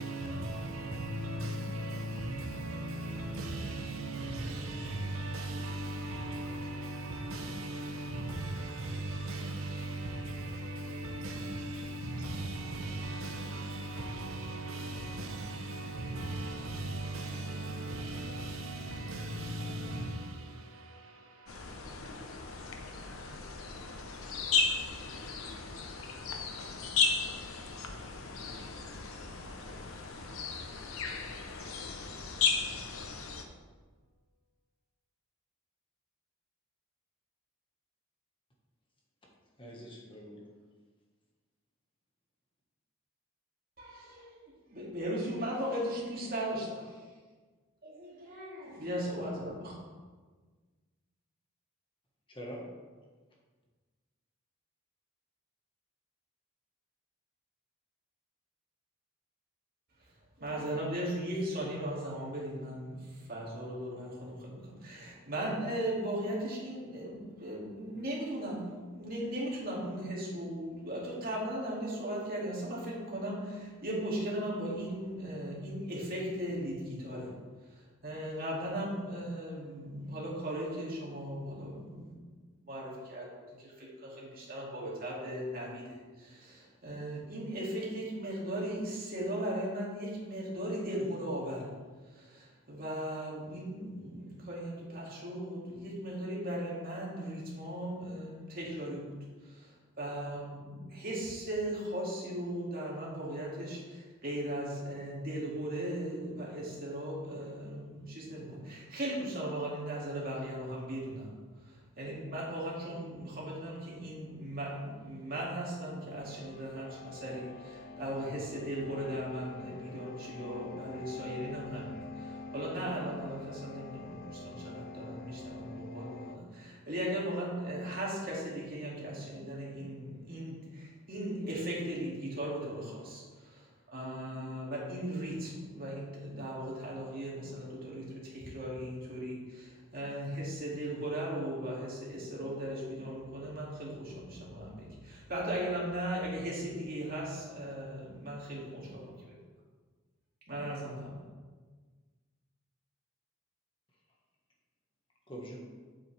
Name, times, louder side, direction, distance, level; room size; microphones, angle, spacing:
voice 1, 0.0-33.7, right 1 dB, 75° right, 0.9 m, -40 dB
sound 1, 21.5-33.4, left 5 dB, 75° left, 0.8 m, -35 dB
voice 2, 39.6-40.5 52.3-52.7 155.3-155.6, equal, 25° left, 1.5 m, -44 dB
voice 3, 43.8-44.4 44.7-47.0 47.8-49.8 60.4-77.3 77.7-82.2 82.7-91.7 92.1-99.1 99.4-99.7 100.0-111.3 111.7-149.4 150.5-151.2, right 1 dB, 45° right, 2.4 m, -38 dB
sound 2, 116.1-126.4, left 3 dB, 45° left, 0.4 m, -45 dB
8.8 x 7.6 x 3.4 m
head